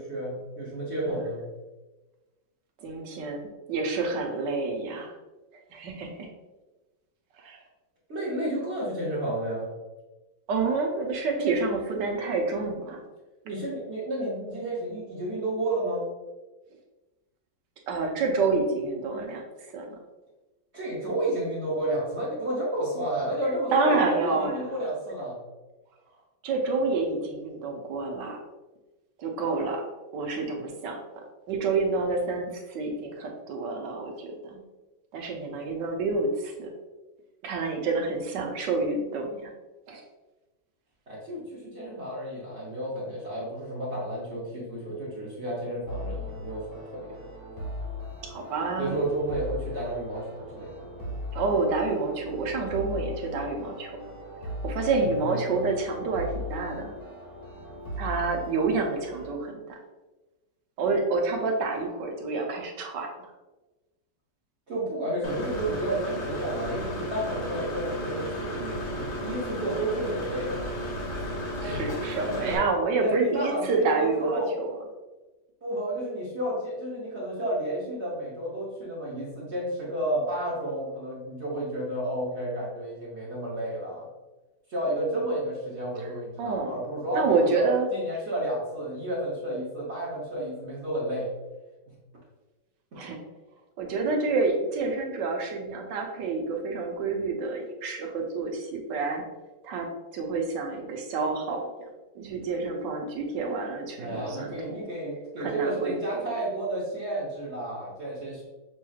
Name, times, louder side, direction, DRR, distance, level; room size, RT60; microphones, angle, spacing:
voice 1, 0.0-1.5 8.1-9.8 13.4-16.1 20.7-25.4 41.1-47.2 48.8-51.1 55.0-55.4 64.7-70.7 72.2-72.6 73.0-74.5 75.6-84.1 84.7-91.3 91.9-92.0 104.0-108.4, right 1 dB, 45° right, -6 dB, 1.0 m, -31 dB
voice 2, 2.8-5.1 5.7-6.3 7.4-7.6 10.5-13.0 17.9-19.4 19.7-20.0 23.7-24.7 26.4-28.4 29.2-29.8 30.1-31.0 31.5-34.6 35.1-36.7 37.4-39.5 39.9-40.0 48.2-49.0 51.3-53.9 54.4-57.0 58.0-59.8 60.8-63.3 71.6-74.7 86.4-86.8 87.1-87.9 92.9-93.2 93.8-99.2 99.6-101.7 102.1-104.8 105.4-106.3, right 3 dB, 70° right, 2 dB, 1.3 m, -28 dB
sound 1, 45.9-59.3, left 1 dB, 35° left, 1.1 m, -38 dB
Engine / Mechanisms, 65.2-72.6, equal, 80° left, 1.7 m, -33 dB
6.0 x 3.0 x 2.3 m, 1.1 s
omnidirectional pair, 2.0 m